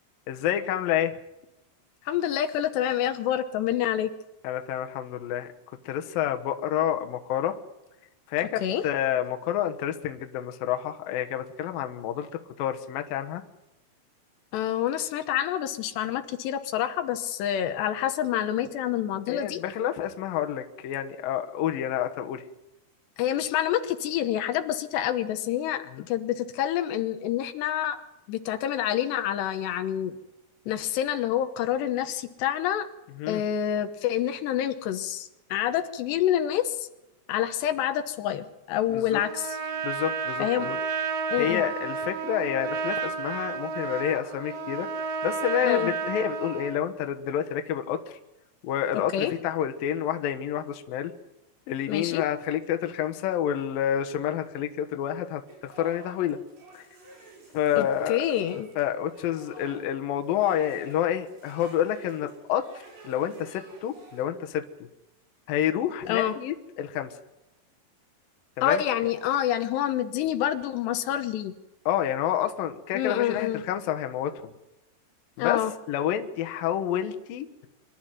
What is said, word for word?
ازيك عاملة ايه؟ الحمد لله كله تمام. ايه اخبارك؟ طمني عليك. أنا تمام الحمد لله. كنت لسه بقرا مقالة، فهي كانت اوكي. آه، مقالة انترستنج جدا بصراحة. هي كانت بتتكلم عن معضلة القطار، سمعتي عنها؟ أه وانا سمعت عنها بس مش معلومات كتيرة بصراحة، بس أه على حسب معلوماتي عن المعضلة إيه، دي. بخلاف اسمها هقولك يعني. آه، قولي، أنا طب قولي. هي مش معلومات كتير، هي حاجات بسيطة قوي، بس هي مم. كانت بتتكلم ان ان احنا بتعتمد علينا على يعني نفسنا، اللي هو القرار النفسي بتاعنا. مهم. أه في ان احنا ننقذ عدد كبير من الناس على حساب عدد صغير او بالظبط العكس. بالظبط بالظبط فهي م بالظبط. هي -م. الفكرة يعني بخلاف اسمها ممكن يبقى ليها أسامي كتيرة، بس هي بت... م. هي بتقول إيه. لو أنت دلوقتي راكب القطر، والقطر فيه اوكي. تحولتين، واحدة يمين واحدة شمال. اليمين ماشي. هتخليك تقتل خمسة، والشمال هتخليك تقتل واحد، هتختار انهي تحويلة. ف اوكي. ف which is ال- الموضوع يعني اللي هو ايه، هو بيقول لك ان القطر لو انت سبته لو انت سبته هيروح اه ناحية الخمسة. اه تمام. يعني اه يعني هو مديني برضو مسار ليه. اه يعني هو اصلا كده كده ماشي ناحية امم الخمسة وهيموتهم. بس اه. لو انت حولتي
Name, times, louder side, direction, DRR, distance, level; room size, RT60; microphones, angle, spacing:
voice 1, 0.3-1.1 4.4-5.5 5.9-7.6 8.3-12.3 12.6-13.4 19.3-22.4 25.9-26.0 33.2-33.4 38.9-39.2 39.8-40.8 41.4-44.9 45.2-48.0 48.6-51.1 51.7-56.4 57.5-58.2 58.8-62.7 63.0-64.6 65.5-67.1 68.6-68.8 71.9-74.5 75.4-75.6 75.9-77.7, left 10 dB, 65° left, 6 dB, 2.8 m, -28 dB
voice 2, 2.1-4.1 8.4-8.8 14.5-19.6 23.2-28.0 28.3-30.2 30.7-32.9 33.3-36.9 37.3-39.6 40.4-40.8 41.3-41.6 45.6-45.9 48.9-49.3 51.9-52.2 57.8-58.7 66.1-66.3 68.6-71.5 72.9-73.6 75.4-75.7, left 11 dB, 85° left, 8 dB, 3.2 m, -27 dB
Trumpet, 39.2-46.8, right 5 dB, 55° right, 2.3 m, -31 dB
sound 1, 55.5-64.2, right 2 dB, 80° right, 7.8 m, -50 dB
25.5 x 12.5 x 9.2 m, 0.94 s
omnidirectional pair, 4.8 m